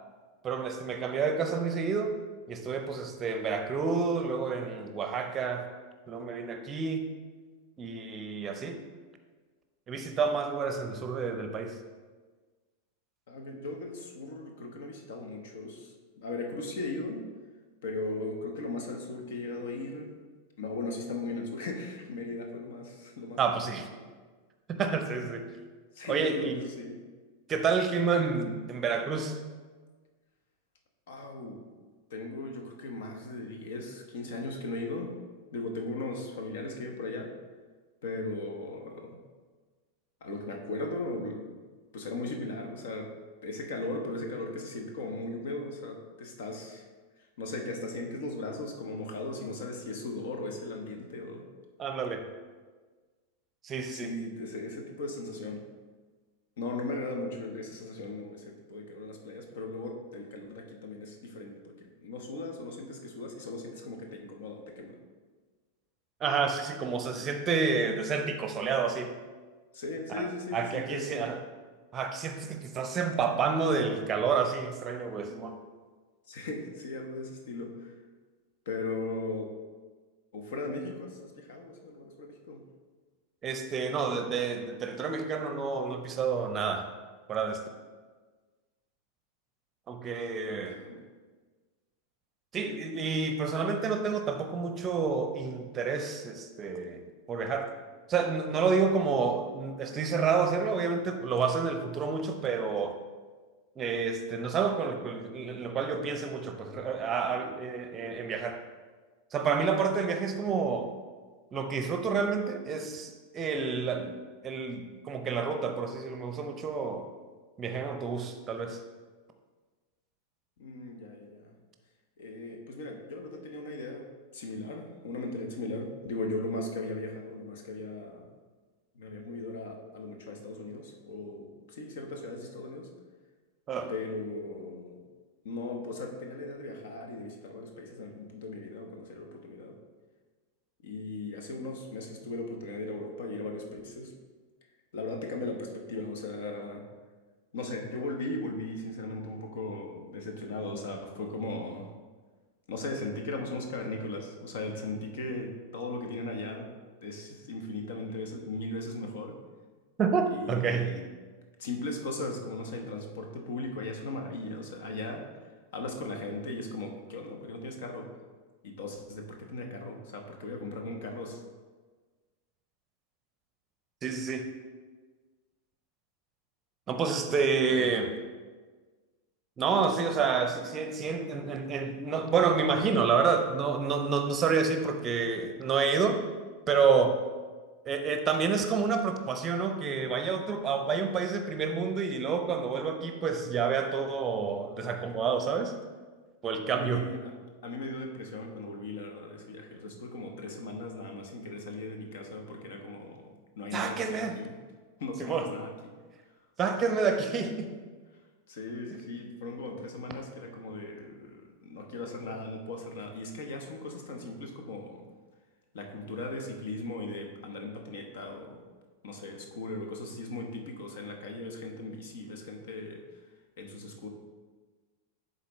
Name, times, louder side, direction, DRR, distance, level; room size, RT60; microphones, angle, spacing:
voice 1, 0.4-2.2 2.5-5.7 6.1-7.1 7.8-8.8 9.9-11.7 23.4-23.9 24.7-25.4 26.1-26.6 27.5-29.4 51.8-52.2 53.6-54.1 66.2-69.2 70.1-71.4 71.9-75.6 83.4-86.9 87.3-87.6 89.9-90.8 92.5-97.0 97.3-97.7 98.1-103.0 103.8-108.6 109.3-110.9 111.5-114.2 114.4-117.1 117.6-118.8 133.7-133.9 160.0-161.0 174.0-174.5 176.9-178.1 179.6-186.2 186.7-187.2 187.9-195.7 196.4-197.1 203.7-204.3 205.2-205.5 206.6-207.7, right 5 dB, 25° right, 6 dB, 0.6 m, -29 dB
voice 2, 13.3-17.3 17.8-20.2 20.6-23.6 23.9-24.0 25.9-27.0 31.1-31.7 32.1-35.1 35.5-37.3 38.0-39.2 40.2-41.6 41.9-43.1 43.4-46.9 47.4-51.5 53.9-55.7 56.6-65.0 69.7-71.3 76.3-77.9 78.7-79.5 80.3-82.6 90.7-91.0 120.6-121.5 122.2-124.1 124.3-128.3 128.9-132.9 133.9-135.0 135.4-139.8 140.8-144.1 144.9-146.8 147.5-151.9 152.7-156.7 157.0-159.4 160.3-161.1 161.6-168.1 168.6-171.4 177.7-177.9 196.6-197.3 197.6-203.3 203.6-204.6 205.0-205.9 208.5-215.0 215.7-218.6 219.0-223.0 223.6-224.1, left 2 dB, 60° left, 4 dB, 0.9 m, -38 dB
11.0 x 4.0 x 3.1 m, 1.4 s
figure-of-eight pair, 90°, 0 cm